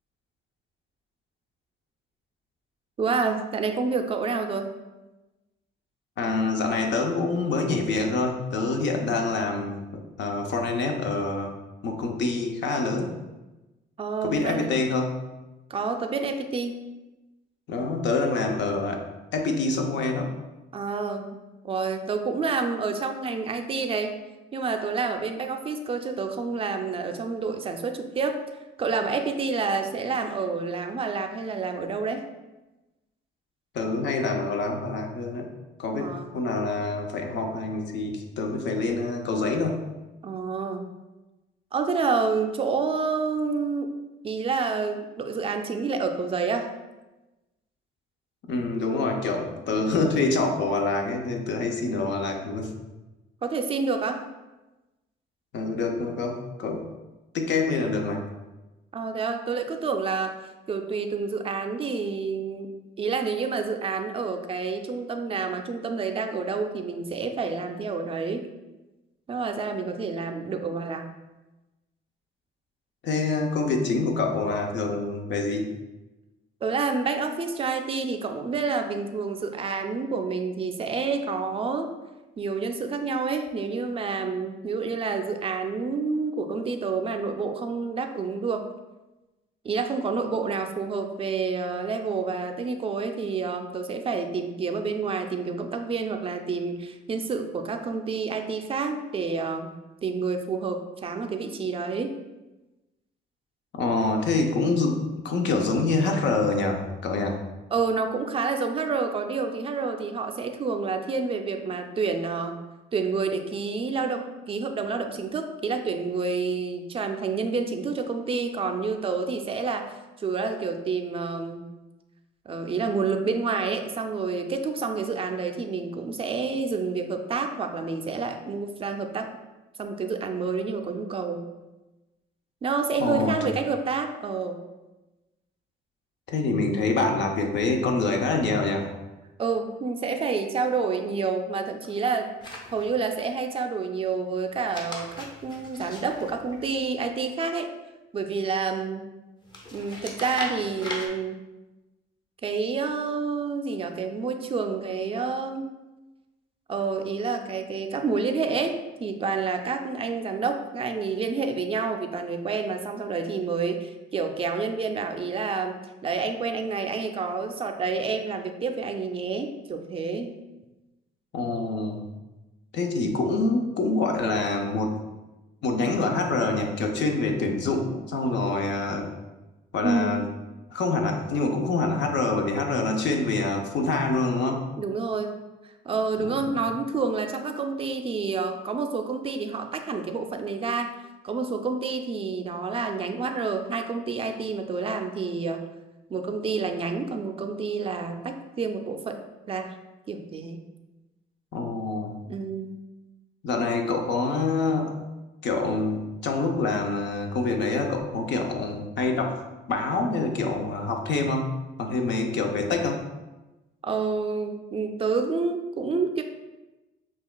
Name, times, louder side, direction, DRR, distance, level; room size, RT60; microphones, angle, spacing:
voice 1, 3.0-4.7 14.0-14.7 15.7-16.8 20.7-21.4 21.6-24.1 24.5-28.4 28.8-32.2 36.0-36.3 40.2-40.9 41.7-43.9 44.2-46.7 53.4-54.3 58.9-60.4 60.7-68.4 69.3-71.1 76.6-81.9 82.4-88.6 89.6-99.8 100.0-102.1 107.7-112.6 112.9-121.7 122.5-129.3 129.8-131.5 132.6-134.6 139.4-147.7 148.1-149.1 149.7-151.4 152.4-155.7 156.7-170.3 179.8-180.2 184.8-185.4 185.6-190.9 191.2-195.7 196.1-199.2 199.5-199.7 200.1-200.6 202.3-202.8 213.8-216.2, right 4 dB, 30° right, 5 dB, 0.4 m, -28 dB
voice 2, 6.2-11.5 11.8-13.1 14.2-15.2 17.7-19.1 19.3-20.3 33.7-35.5 35.8-39.8 48.5-52.7 55.5-56.8 57.3-58.3 73.0-75.7 103.7-107.4 133.0-133.4 136.3-138.9 171.3-172.1 172.7-175.0 175.6-179.1 179.7-180.2 180.7-184.6 186.2-186.5 201.5-202.1 203.4-205.0 205.4-209.4 209.7-211.5 211.8-213.0, left 3 dB, 65° left, 3 dB, 0.6 m, -26 dB
sound 1, 142.4-143.2 144.5-147.1 149.5-151.1, left 1 dB, 20° left, 0.7 m, -38 dB
5.6 x 2.4 x 2.3 m, 1.1 s
cardioid pair, 90°, 20 cm